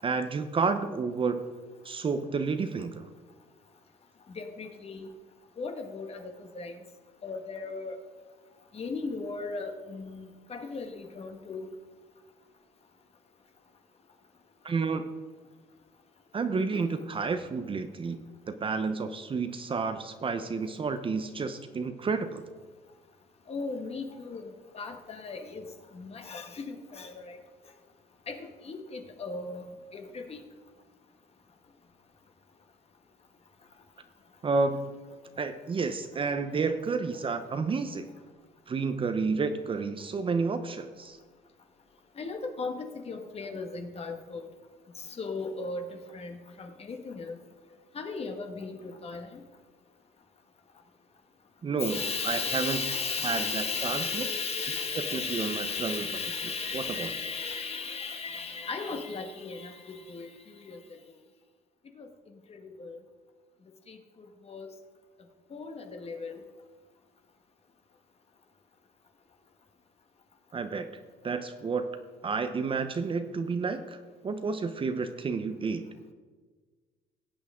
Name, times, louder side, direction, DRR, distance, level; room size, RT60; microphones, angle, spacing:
voice 1, 0.0-1.4 1.8-3.1 14.6-15.1 16.3-18.2 18.5-22.4 34.4-34.9 35.4-38.1 38.7-41.2 51.6-52.9 53.2-54.3 55.0-56.0 56.7-57.1 70.5-70.9 71.2-71.9 72.2-74.0 74.2-75.9, right 4 dB, 30° right, 9 dB, 0.8 m, -30 dB
voice 2, 4.3-5.1 5.6-6.8 7.2-8.0 8.7-11.7 16.7-16.9 23.5-25.7 25.9-27.4 28.3-30.4 42.2-44.5 45.0-47.4 47.9-49.4 51.8-60.8 62.0-62.1 62.5-63.0 63.9-64.7 65.5-66.4, left 4 dB, 35° left, 5 dB, 1.5 m, -36 dB
17.5 x 8.2 x 3.7 m, 1.4 s
cardioid pair, 110°, 17 cm